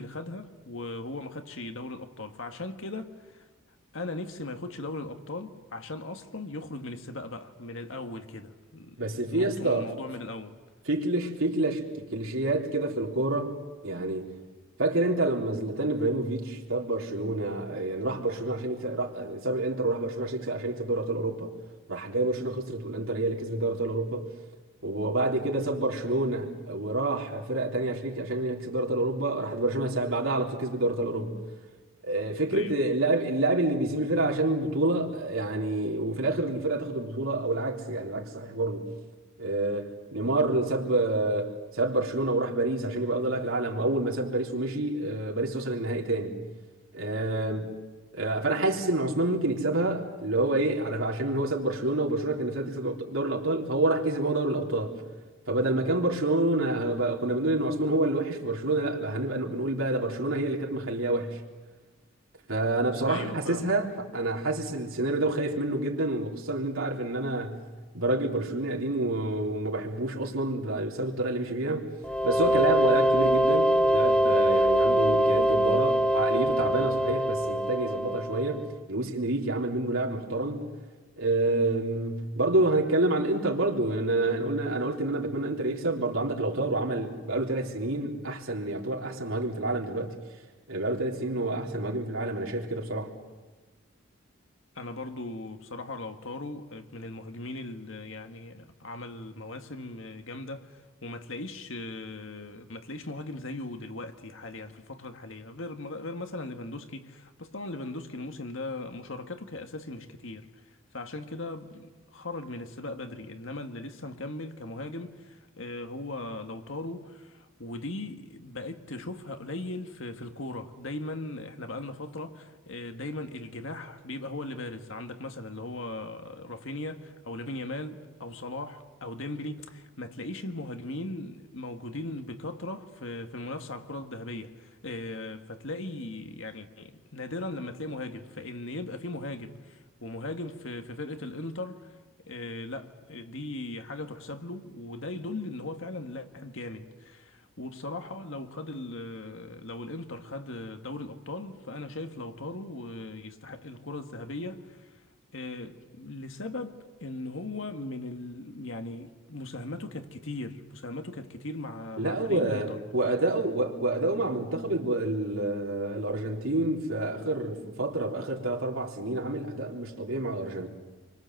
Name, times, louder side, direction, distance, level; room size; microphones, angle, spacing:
voice 1, 0.0-3.4 3.9-10.6 32.5-32.7 63.0-63.7 94.7-110.5 110.9-142.0 142.2-154.9 155.3-162.8 163.0-163.2, left 2 dB, 70° left, 1.7 m, -38 dB
voice 2, 9.0-9.9 10.9-13.6 13.8-14.3 14.8-21.5 21.9-24.3 24.8-31.4 32.0-38.9 39.4-46.4 46.9-47.7 48.1-55.0 55.5-61.4 62.5-67.6 67.9-71.9 72.2-80.7 81.2-90.1 90.7-93.1 162.0-170.7, right 2 dB, 80° right, 3.7 m, -28 dB
sound 1, 72.0-78.7, equal, 5° left, 0.9 m, -23 dB
29.0 x 24.0 x 7.8 m
head